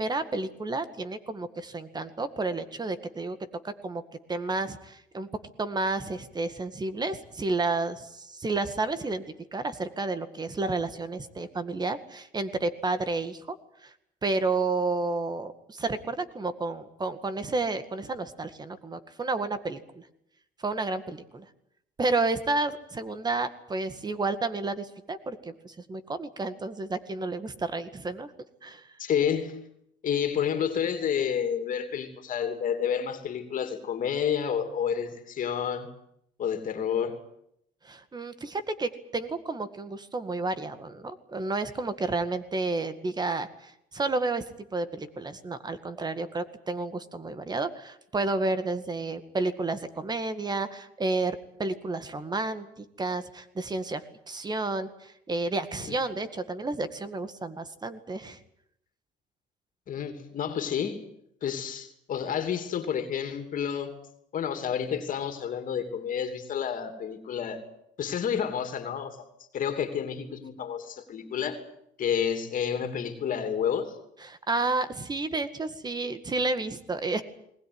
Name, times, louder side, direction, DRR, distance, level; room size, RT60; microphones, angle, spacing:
voice 1, 0.0-3.4 3.6-4.0 4.3-5.3 5.6-9.2 9.5-13.6 13.8-13.9 14.2-20.1 20.6-21.5 22.0-28.3 28.6-28.9 37.8-44.4 44.7-58.4 74.2-77.2, right 3 dB, 25° right, 11 dB, 1.9 m, -31 dB
voice 2, 29.0-29.6 30.0-35.9 36.4-37.2 55.8-55.9 59.9-61.0 61.4-63.9 64.3-67.6 68.0-69.2 69.5-71.6 72.0-73.9, left 8 dB, 50° left, 7 dB, 2.9 m, -30 dB
20.5 x 19.5 x 9.7 m, 0.76 s
cardioid pair, 110°, 17 cm